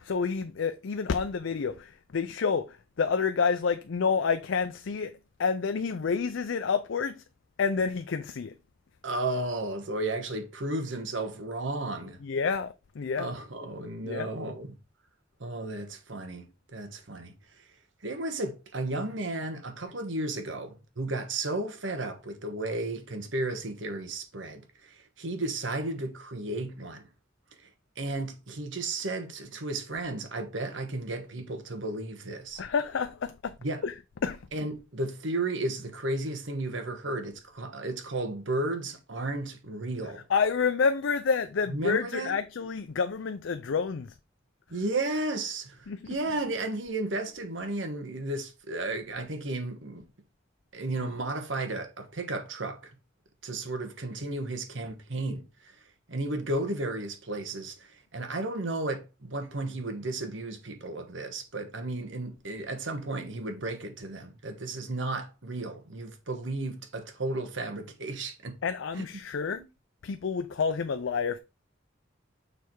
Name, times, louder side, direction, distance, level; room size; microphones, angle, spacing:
voice 1, 0.0-7.2 7.6-8.5 12.2-13.3 14.0-14.3 32.6-33.6 33.8-33.9 34.2-34.4 40.3-44.1 45.9-46.1 68.6-69.6 70.0-71.4, left 5 dB, 85° left, 0.5 m, -29 dB
voice 2, 9.0-12.2 13.2-14.8 15.4-17.6 18.0-27.1 27.6-27.7 28.0-32.6 33.6-33.8 34.5-40.2 41.7-42.4 44.7-50.0 50.7-53.0 53.4-55.8 56.1-68.6 69.5-69.7, right 2 dB, 85° right, 1.3 m, -34 dB
6.5 x 3.4 x 4.6 m
head